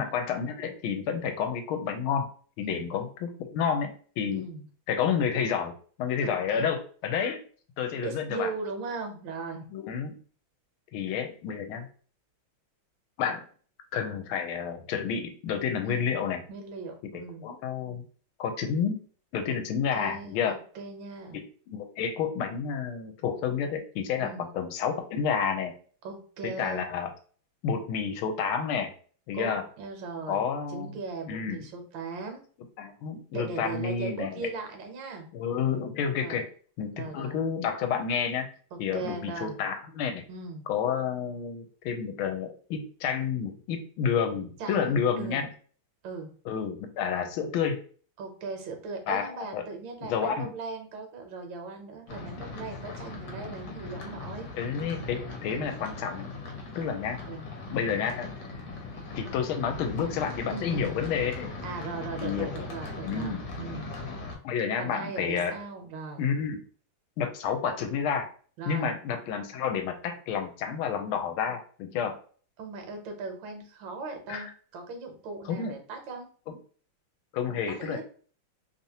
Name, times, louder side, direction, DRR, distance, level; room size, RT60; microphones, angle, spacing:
voice 1, 0.0-2.3 2.6-4.5 4.9-5.7 6.0-7.4 7.8-8.5 9.7-10.2 10.9-11.9 13.2-13.4 13.9-16.4 17.1-18.0 18.4-19.0 19.3-20.6 21.3-25.7 26.4-27.1 27.6-28.9 29.3-29.6 30.3-30.9 31.3-31.6 32.8-34.5 35.3-36.5 36.8-38.5 38.8-40.2 40.7-45.5 46.5-47.8 49.1-49.6 50.0-50.5 54.5-56.3 56.7-57.2 57.7-58.3 59.2-61.5 62.2-62.7 63.0-63.4 64.4-65.6 66.2-66.6 67.2-68.3 68.7-72.2 74.3-74.5 75.6-75.8 76.5-76.6 77.3-78.0, left 7 dB, 80° left, 7 dB, 1.4 m, -30 dB
voice 2, 6.2-6.6 8.0-9.7 15.8-16.1 16.5-17.4 19.5-19.6 19.9-21.4 24.2-24.5 26.0-26.9 29.3-29.5 29.8-30.4 30.7-32.4 33.3-35.3 35.7-36.4 36.9-37.4 38.7-39.6 40.3-40.6 44.6-45.5 46.0-46.3 48.2-54.5 56.8-56.9 57.3-57.4 60.5-61.0 61.6-63.9 64.8-66.3 68.6-68.9 72.6-74.5 74.7-76.3 77.5-78.0, right 4 dB, 70° right, 4 dB, 1.4 m, -38 dB
sound 1, 52.1-64.4, left 3 dB, 65° left, 1.3 m, -39 dB
3.4 x 2.7 x 2.8 m, 0.43 s
omnidirectional pair, 2.3 m